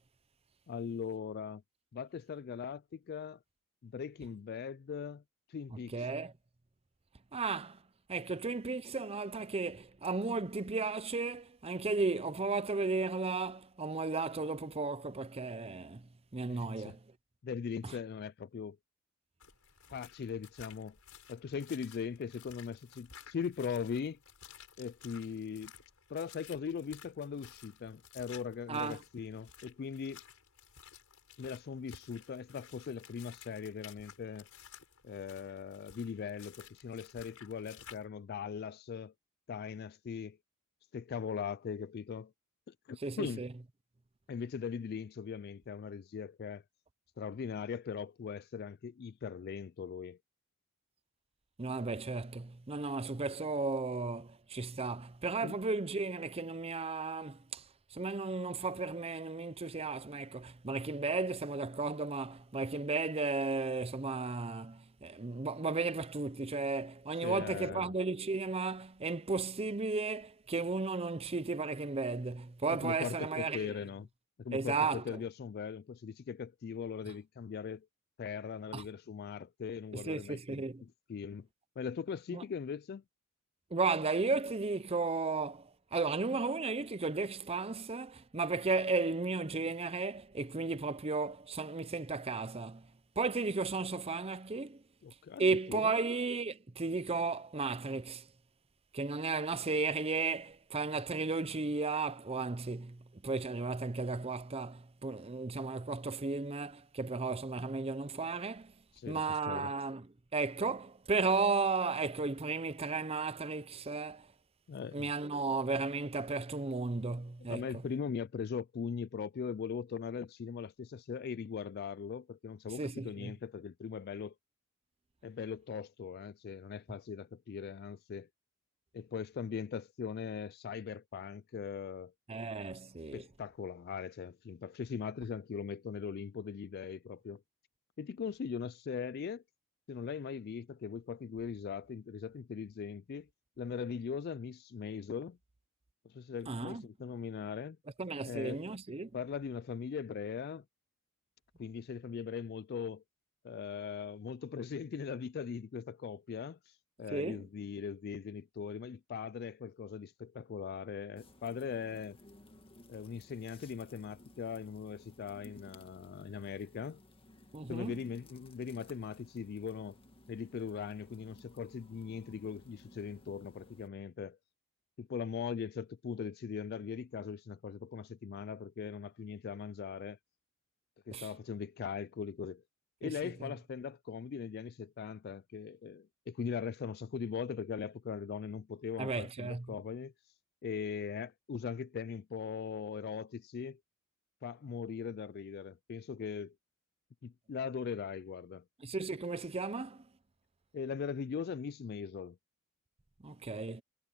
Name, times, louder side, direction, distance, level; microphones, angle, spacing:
voice 1, 0.7-1.6 1.9-3.4 3.8-5.2 5.5-6.1 16.5-17.0 17.4-18.8 19.9-21.0 21.3-24.2 24.8-25.7 26.1-30.2 31.4-34.5 35.0-39.1 39.5-40.4 40.9-42.3 42.7-43.4 44.3-46.6 47.2-50.2 55.4-55.6 67.2-67.9 72.7-74.1 74.4-77.9 78.2-81.5 81.8-83.0 95.0-95.9 108.9-109.7 114.7-115.1 117.5-124.3 125.2-128.3 128.9-132.1 133.1-137.4 138.0-139.4 139.9-143.3 143.6-145.4 146.0-147.8 148.2-148.6 149.1-150.6 151.6-153.0 153.4-162.2 162.9-167.0 167.7-170.0 170.3-174.4 175.0-180.2 181.1-182.6 183.0-190.1 190.6-193.8 194.4-196.5 197.2-198.6 200.7-202.4, left 6 dB, 45° left, 0.3 m, -40 dB
voice 2, 5.9-6.3 7.3-7.8 8.1-16.1 16.3-17.0 17.8-17.9 28.7-29.0 43.0-43.5 51.6-57.6 57.9-73.7 74.5-75.2 78.7-78.8 79.9-80.8 82.3-82.4 83.7-92.9 93.2-94.8 95.4-98.3 98.9-108.7 109.1-110.1 110.3-114.3 114.9-117.6 122.8-123.3 132.3-133.2 146.5-146.8 148.0-149.1 157.1-157.5 167.5-168.0 181.1-181.3 183.0-183.1 183.4-183.5 189.0-189.7 198.8-200.0 203.2-203.8, right 4 dB, 25° right, 0.7 m, -34 dB
sound 1, 19.4-38.1, left 8 dB, 85° left, 4.8 m, -56 dB
sound 2, 161.2-173.9, left 1 dB, 25° left, 1.7 m, -59 dB
head